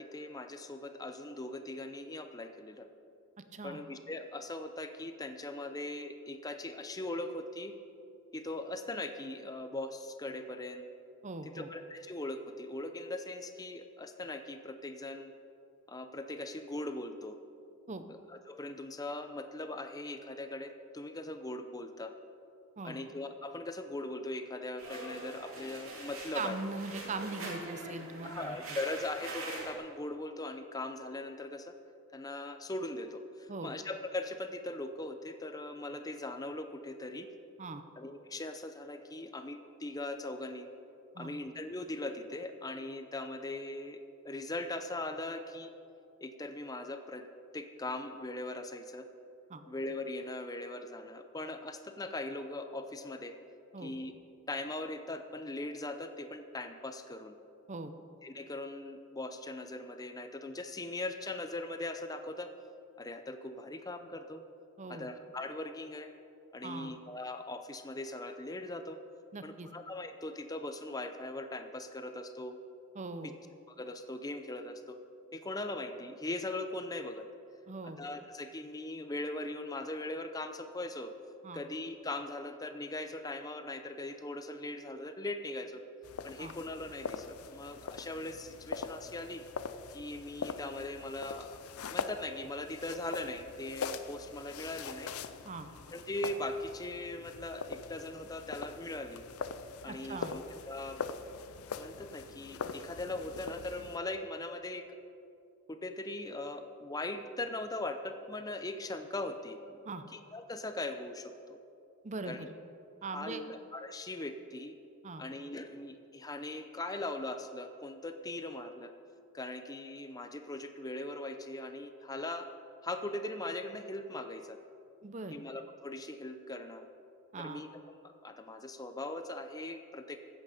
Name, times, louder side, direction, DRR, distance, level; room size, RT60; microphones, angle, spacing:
voice 1, 0.0-2.9 3.6-7.8 8.3-10.9 11.4-15.3 15.9-17.4 18.1-22.2 22.8-26.6 28.2-31.8 32.1-37.3 38.0-40.7 41.2-45.7 46.2-47.3 47.5-49.1 49.7-53.4 53.8-54.1 54.5-57.4 58.2-62.5 63.0-64.4 64.9-66.1 66.5-69.0 69.4-72.6 73.2-73.3 73.8-75.0 75.3-77.3 77.8-81.1 81.5-85.8 86.2-89.4 89.9-91.6 91.9-95.1 95.9-99.2 99.8-101.0 101.8-105.0 105.7-109.8 110.1-111.6 112.3-112.5 113.1-114.8 115.2-118.9 119.3-122.5 122.8-124.6 125.3-126.9 127.4-127.7 128.2-130.2, left 2 dB, 15° left, 8 dB, 0.6 m, -40 dB
voice 2, 11.2-11.7 17.9-18.1 22.8-23.0 26.3-28.6 33.5-33.7 37.6-37.8 41.1-41.3 49.5-49.6 53.7-53.9 57.7-57.9 64.8-65.1 66.6-66.9 69.3-69.7 72.9-73.3 77.7-78.0 81.4-81.6 86.4-86.5 95.4-95.7 99.9-100.3 109.9-110.0 112.0-112.5 113.0-113.4 115.0-115.2 125.0-125.3 127.3-127.6, right 3 dB, 35° right, 9 dB, 0.6 m, -40 dB
sound 1, 24.8-29.8, right 2 dB, 70° right, 2.3 m, -43 dB
sound 2, 86.0-104.0, left 5 dB, 90° left, 0.6 m, -42 dB
14.5 x 8.2 x 5.1 m, 2.6 s
head